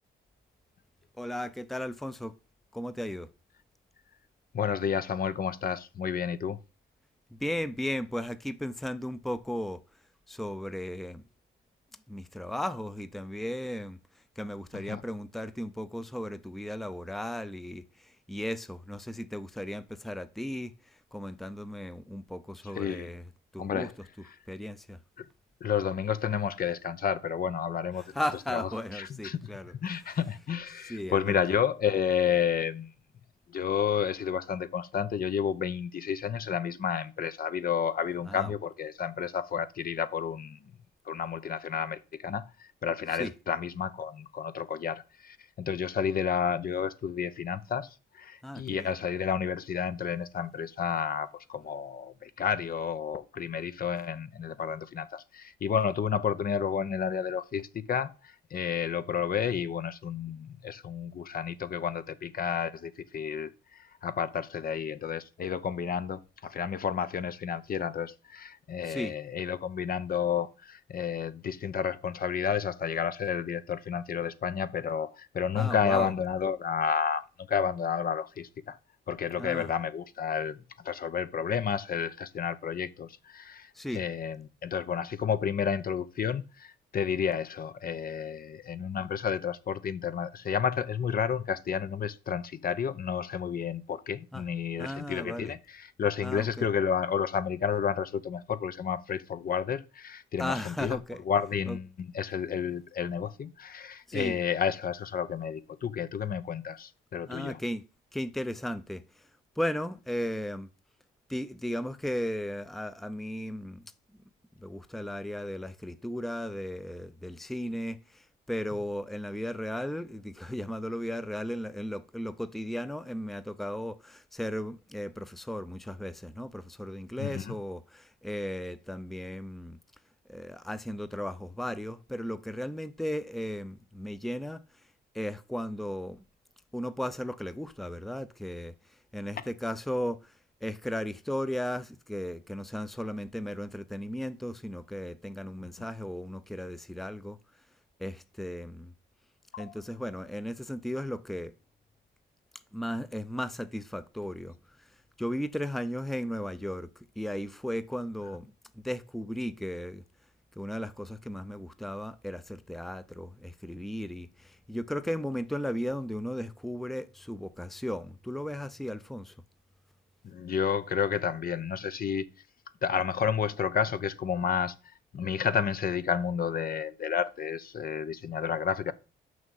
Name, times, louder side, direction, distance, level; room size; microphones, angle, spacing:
voice 1, 1.2-2.4 2.7-3.3 7.3-9.8 10.3-11.2 12.1-14.0 14.4-20.7 21.1-23.2 23.5-23.9 24.5-25.0 28.0-29.7 30.9-31.4 38.3-38.5 43.2-43.3 48.4-48.9 68.9-69.1 75.6-76.1 79.4-79.7 83.7-84.0 94.3-94.4 94.8-95.5 96.2-96.7 100.4-101.2 101.7-101.8 104.1-104.4 107.3-107.8 108.1-109.0 109.6-110.7 111.3-113.8 114.6-129.8 130.3-134.6 135.1-136.2 136.7-138.7 139.1-140.3 140.6-147.4 148.0-148.9 149.6-151.5 152.7-154.9 155.2-158.5 158.8-160.0 160.6-169.3, equal, ahead, 0.6 m, -36 dB
voice 2, 4.5-6.6 14.9-15.0 22.8-23.1 23.6-23.9 25.2-25.3 25.6-28.0 28.5-29.4 29.8-32.9 33.5-40.6 41.1-47.9 48.2-78.8 79.1-80.6 80.8-101.0 101.3-107.6 127.2-127.5 149.5-149.7 170.2-172.3 172.8-174.7 175.1-178.9, left 7 dB, 50° left, 0.8 m, -31 dB
6.3 x 6.2 x 5.5 m
cardioid pair, 90°, 20 cm